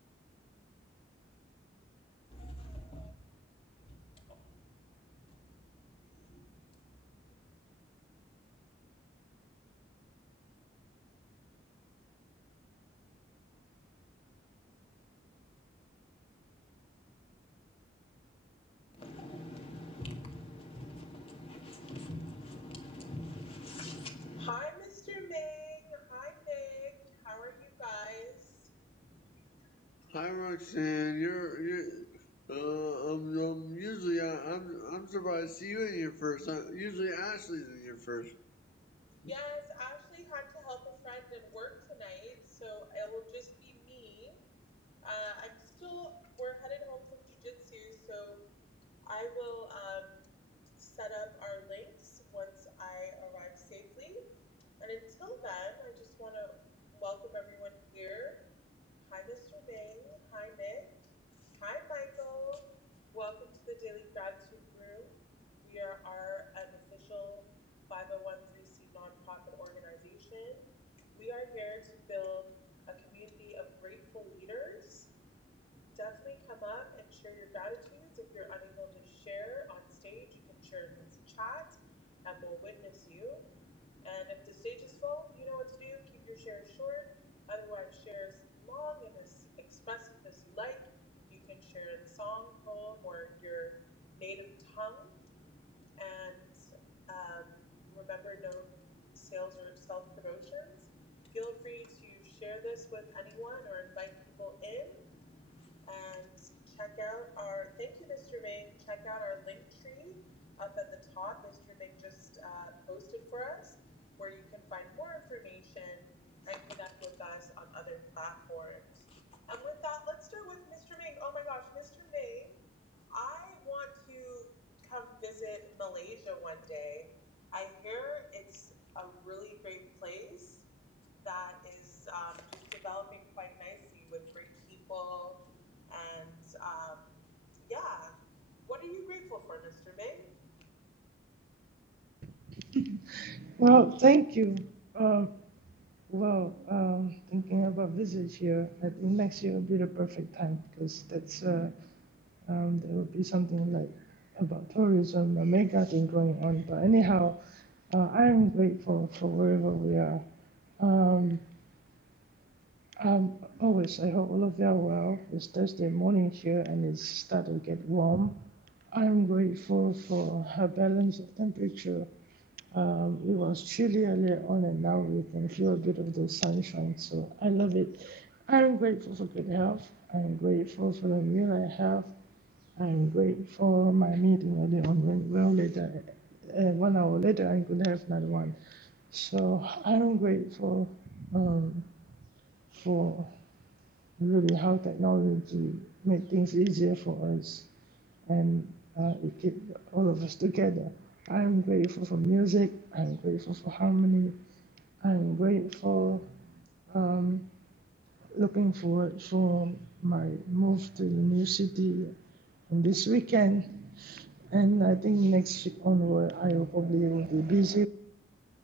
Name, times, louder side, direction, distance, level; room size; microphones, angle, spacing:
voice 1, 2.3-3.1 3.9-4.0 4.3-4.8 5.1-5.3 5.7-5.8 6.2-6.5 19.0-28.4 29.0-29.7 30.0-30.1 39.2-44.4 45.0-48.4 49.0-50.3 50.8-54.2 54.6-58.4 58.8-60.9 61.3-62.6 63.1-67.5 67.9-122.6 123.1-124.5 124.8-127.0 127.5-140.6, left 2 dB, 30° left, 1.8 m, -45 dB
voice 2, 30.1-32.1 32.5-38.3, left 2 dB, 50° left, 0.9 m, -36 dB
voice 3, 142.7-144.7 144.9-145.3 146.1-151.8 152.5-153.9 154.4-157.4 157.9-160.2 160.8-161.4 163.0-168.4 168.9-172.1 172.7-182.1 182.8-186.0 186.4-188.8 189.1-191.9 192.7-193.4 194.2-197.6 198.3-201.0 201.3-204.4 205.0-206.3 206.9-207.4 208.3-212.1 212.7-217.9, right 3 dB, 50° right, 0.5 m, -28 dB
23.5 x 8.3 x 5.8 m
head